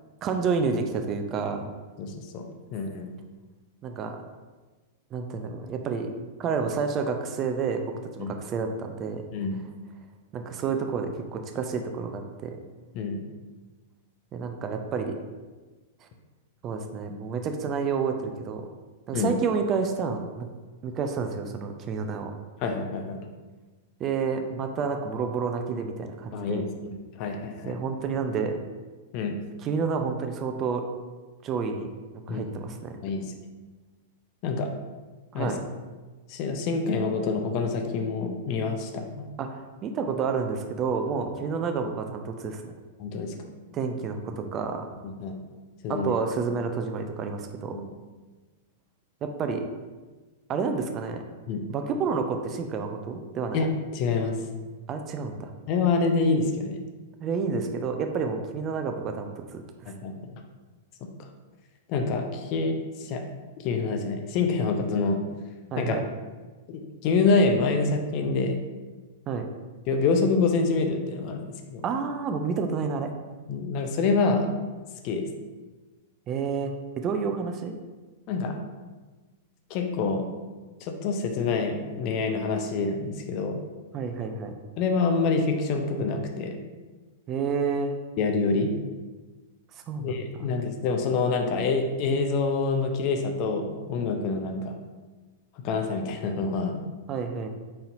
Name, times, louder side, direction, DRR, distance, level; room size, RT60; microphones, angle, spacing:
voice 1, 0.2-1.7 3.8-4.2 5.1-6.1 6.4-9.2 10.3-12.6 14.3-15.2 16.6-18.7 19.1-20.5 20.8-22.3 24.0-26.6 27.7-28.6 29.6-30.8 31.4-31.9 32.3-33.0 35.3-35.6 39.4-42.7 43.7-44.8 45.9-47.8 49.2-49.7 50.5-51.2 51.7-53.6 54.9-55.5 57.2-59.9 65.7-66.0 69.3-69.5 71.8-73.1 76.3-77.7 83.9-84.5 87.3-88.0 89.7-90.2 97.1-97.5, right 5 dB, 30° right, 5 dB, 0.4 m, -29 dB
voice 2, 2.0-3.1 8.2-8.3 9.3-9.6 12.9-13.2 19.1-19.3 22.6-23.2 26.3-27.7 29.1-29.4 32.3-32.6 33.0-33.3 34.4-34.7 35.3-35.5 36.3-39.2 43.0-43.3 45.0-45.4 45.8-46.2 47.7-47.9 51.5-51.6 53.5-54.4 55.7-56.8 59.9-60.4 61.9-63.2 63.6-65.2 65.8-66.0 66.7-68.6 69.9-71.8 73.5-74.5 75.0-75.2 78.3-78.6 79.7-80.3 80.8-83.6 84.8-86.6 88.2-88.7 90.0-94.7 95.6-96.8, left 4 dB, 40° left, 4 dB, 0.5 m, -26 dB
4.2 x 3.9 x 2.5 m, 1.3 s
figure-of-eight pair, 100°, 0 cm